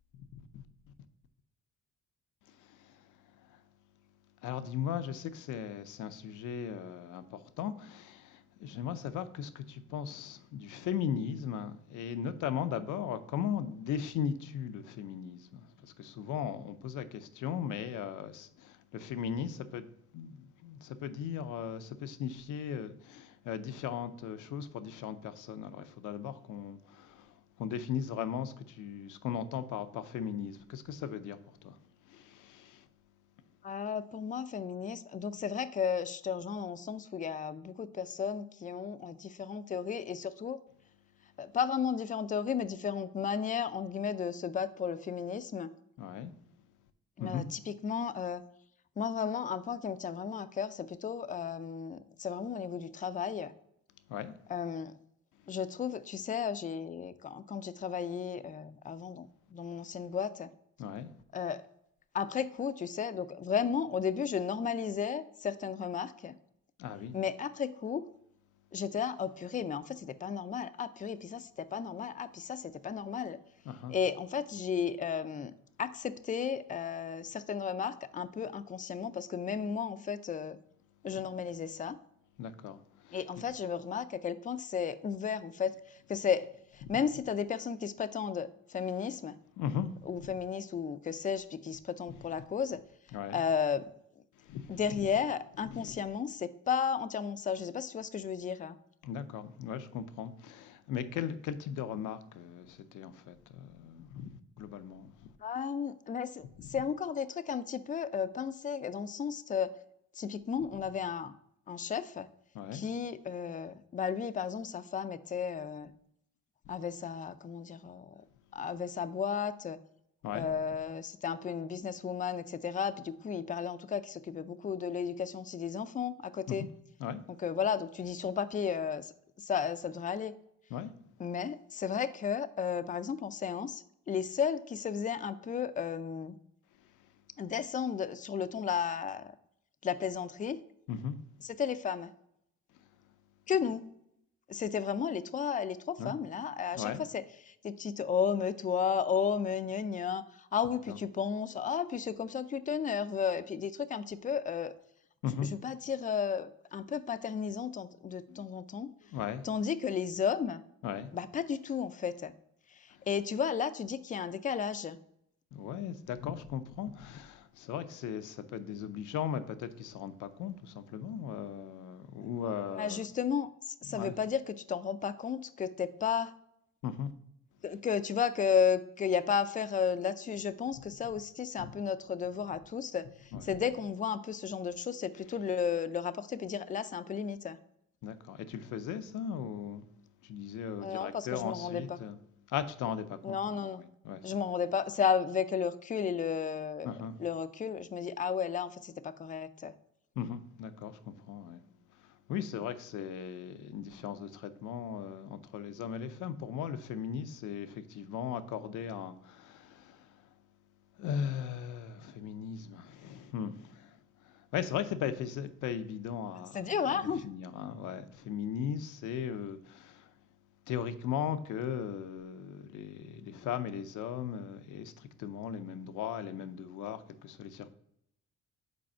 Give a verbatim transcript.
Alors dis-moi, je sais que c'est c'est un sujet euh, important. J'aimerais savoir que ce que tu penses du féminisme et notamment d'abord, comment définis-tu le féminisme? Parce que souvent on pose la question, mais euh, c- le féminisme, ça peut, ça peut dire, euh, ça peut signifier euh, euh, différentes choses pour différentes personnes. Alors il faudra d'abord qu'on qu'on définisse vraiment ce que tu, ce qu'on entend par, par féminisme. Qu'est-ce que ça veut dire pour toi? Euh, pour moi, féminisme, donc c'est vrai que je te rejoins dans le sens où il y a beaucoup de personnes qui ont euh, différentes théories et surtout, euh, pas vraiment différentes théories, mais différentes manières, entre guillemets, de se battre pour le féminisme. Ouais. Euh, Mhm. typiquement, euh, moi vraiment, un point qui me tient vraiment à cœur, c'est plutôt, euh, c'est vraiment au niveau du travail. Ouais. Euh, je trouve, tu sais, j'ai, quand, quand j'ai travaillé euh, avant dans, dans mon ancienne boîte, Ouais. euh, après coup, tu sais, donc vraiment, au début, je normalisais certaines remarques. Ah oui. Mais après coup, j'étais là, oh purée, mais en fait, c'était pas normal. Ah purée, puis ça, c'était pas normal. Ah, puis ça, c'était pas normal. Ah ah. Et en fait, j'ai euh, accepté euh, certaines remarques un peu inconsciemment parce que même moi, en fait, euh, je normalisais ça. D'accord. Et en fait, je me remarque à quel point que c'est ouvert, en fait, que c'est, même si tu as des personnes qui se prétendent féminisme Mhm. ou féministes ou que sais-je, puis qui se prétendent pour la cause, Ouais. euh, derrière, inconsciemment, c'est pas entièrement ça. Je sais pas si tu vois ce que je veux dire. D'accord. Ouais, je comprends. Mais quel, quel type de remarque euh, c'était en fait, euh, globalement? Euh, mais c'est c'est encore des trucs un petit peu euh, pincés dans le sens, euh, typiquement, on avait un, un chef Ouais. qui, euh, bah lui, par exemple, sa femme était, euh, avait sa, comment dire, euh, avait sa boîte, Ouais. euh, c'était un peu une businesswoman, et cetera. Puis du coup, il parlait en tout cas qu'il s'occupait beaucoup de l'éducation aussi des enfants à Mhm. côté. Ouais. Donc euh, voilà, donc tu dis sur le papier, euh, ça, ça devrait aller. Ouais. Mais c'est vrai que, euh, par exemple, en séance, les seuls qui se faisaient un peu euh, descendre sur le ton de la, de la plaisanterie, Mhm. c'était les femmes. Que nous. C'était vraiment les trois, les trois Ouais. femmes, là. À chaque Ouais. fois, c'est des petites, oh, mais toi, oh, mais gna gna. Ah oui, puis D'accord. tu penses, ah, puis c'est comme ça que tu t'énerves. Et puis des trucs un petit peu, euh, je, je Mhm. veux pas dire euh, un peu paternisant en- de temps en temps. Ouais. Tandis que les hommes, Ouais. bah, pas du tout, en fait. Et tu vois, là, tu dis qu'il y a un décalage. Ouais, c'est- d'accord, je comprends. C'est vrai que c'est, ça peut être désobligeant, mais peut-être qu'ils ne s'en rendent pas compte, tout simplement. euh, ou Bah, euh, justement, c- ça veut ouais. pas dire que tu t'en rends pas compte, que t'es pas, Mhm. que, que tu vois que qu'il n'y a pas à faire euh, là-dessus. Je pense que ça aussi, c'est un peu notre devoir à tous. Ouais. C'est dès qu'on voit un peu ce genre de choses, c'est plutôt de le, de le rapporter puis dire là, c'est un peu limite. D'accord. Et tu le faisais, ça, ou tu disais au Non, parce que directeur je m'en rendais ensuite? pas. euh, Ah, tu t'en rendais pas compte. Non, non, D'accord, non. oui. Ouais, Je c'est m'en vrai. rendais pas. C'est avec le recul et le, Mhm. le recul, je me dis, ah ouais, là, en fait, c'était pas correct. Mhm. D'accord, je comprends. Ouais. Oui, c'est vrai que c'est une différence de traitement euh, entre les hommes et les femmes. Pour moi, le féminisme, c'est effectivement accorder un euh, féminisme. Hmm. Ouais, c'est vrai que c'est pas, effi- pas évident C'est à, dur, à hein? définir, hein. Ouais, féminisme, c'est euh, théoriquement que euh, les, les femmes et les hommes euh, aient strictement les mêmes droits et les mêmes devoirs, quelles que soient les circonstances.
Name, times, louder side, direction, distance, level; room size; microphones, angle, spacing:
voice 1, 0.3-0.7 2.6-3.0 3.5-3.6 4.4-19.9 20.1-31.8 32.1-32.9 46.0-46.3 47.2-47.5 54.1-54.4 60.8-61.1 66.8-67.2 73.7-74.0 82.4-83.4 86.8-86.9 89.6-89.9 90.2-90.3 92.1-92.2 93.1-93.4 94.4-95.0 95.7-96.0 99.0-105.3 106.6-106.8 112.5-112.8 120.2-120.5 126.5-126.7 127.0-127.2 130.7-130.9 140.9-141.2 146.0-146.1 146.7-147.1 150.9-151.0 155.2-155.5 158.3-158.4 159.1-159.5 160.8-161.1 162.9-163.0 165.5-173.1 173.9-174.1 176.8-177.1 180.8-180.9 181.6-181.7 183.3-183.5 188.0-189.9 190.2-192.2 192.5-194.5 196.8-197.2 200.2-201.6 202.0-210.3 211.0-220.1 220.7-227.7, left 8 dB, 80° left, 0.6 m, -38 dB
voice 2, 33.6-40.6 41.4-45.7 47.2-48.4 49.0-53.5 54.5-54.9 55.5-60.5 61.3-61.6 62.1-66.4 67.1-68.0 68.7-73.4 73.9-75.5 75.8-80.6 81.0-82.0 83.1-85.8 86.1-86.5 86.7-89.3 90.1-92.8 93.3-93.9 94.7-98.8 105.4-109.8 110.2-111.3 111.7-112.3 112.7-115.9 116.7-118.1 118.5-119.8 120.3-126.6 127.4-129.1 129.4-130.3 131.2-136.3 137.4-139.3 139.8-140.6 141.4-142.1 143.5-143.8 144.5-154.7 155.5-158.9 159.4-160.6 161.1-162.3 162.9-165.0 172.7-176.3 177.6-183.1 183.4-187.6 190.8-192.0 193.2-193.8 194.2-196.9 197.2-199.7 216.5-217.2, left 7 dB, 25° left, 0.4 m, -33 dB
5.2 x 4.1 x 5.5 m
cardioid pair, 90°, 30 cm